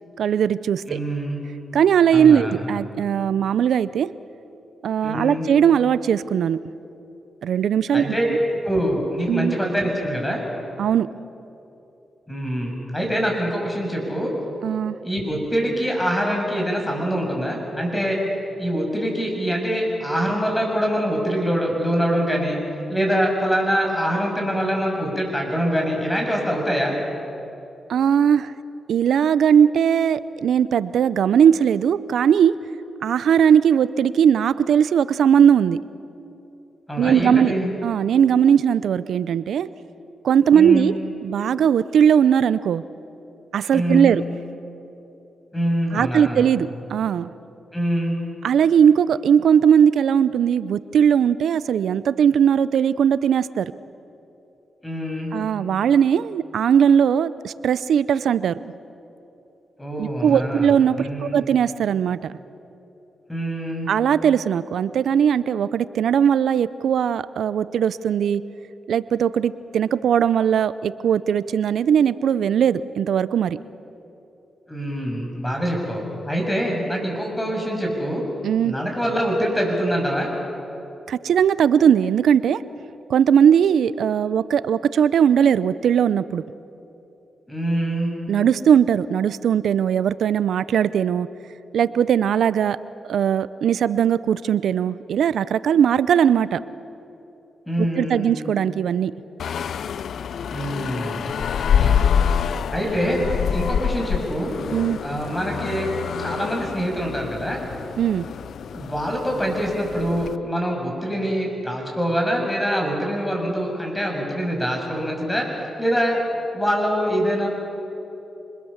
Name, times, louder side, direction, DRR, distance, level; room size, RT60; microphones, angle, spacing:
voice 1, 0.2-1.0 1.7-4.1 4.8-6.6 7.4-8.4 9.3-9.6 10.8-11.1 14.6-15.0 27.9-28.5 28.9-32.5 33.0-35.8 37.0-37.5 37.8-39.7 40.2-40.9 41.2-42.8 43.5-44.2 45.9-47.3 48.4-53.7 55.3-58.7 60.0-62.4 63.9-68.4 68.9-73.6 78.4-78.7 81.1-82.6 83.1-86.4 88.3-91.3 91.7-92.8 93.1-96.6 98.0-99.1 104.7-105.0 108.0-108.2, right 8 dB, 80° right, 16 dB, 0.6 m, -19 dB
voice 2, 0.9-1.4 2.1-2.6 5.0-5.5 7.9-8.3 8.6-10.4 12.3-14.3 15.0-18.2 18.6-22.6 22.9-26.9 36.9-37.7 40.5-41.0 43.7-44.1 45.5-46.4 47.7-48.2 54.8-55.4 59.8-60.7 61.0-61.4 63.3-63.9 74.7-78.2 78.6-80.3 87.5-88.1 97.7-98.3 100.5-101.4 101.8-102.2 102.7-104.5 105.0-105.9 106.2-107.6 108.7-115.5 115.8-116.2 116.5-117.5, equal, 10° left, 0 dB, 7.7 m, -24 dB
sound 1, 99.4-110.4, left 8 dB, 75° left, 0.5 m, -26 dB
26.0 x 21.0 x 7.3 m, 2.9 s
cardioid pair, 55°, 0 cm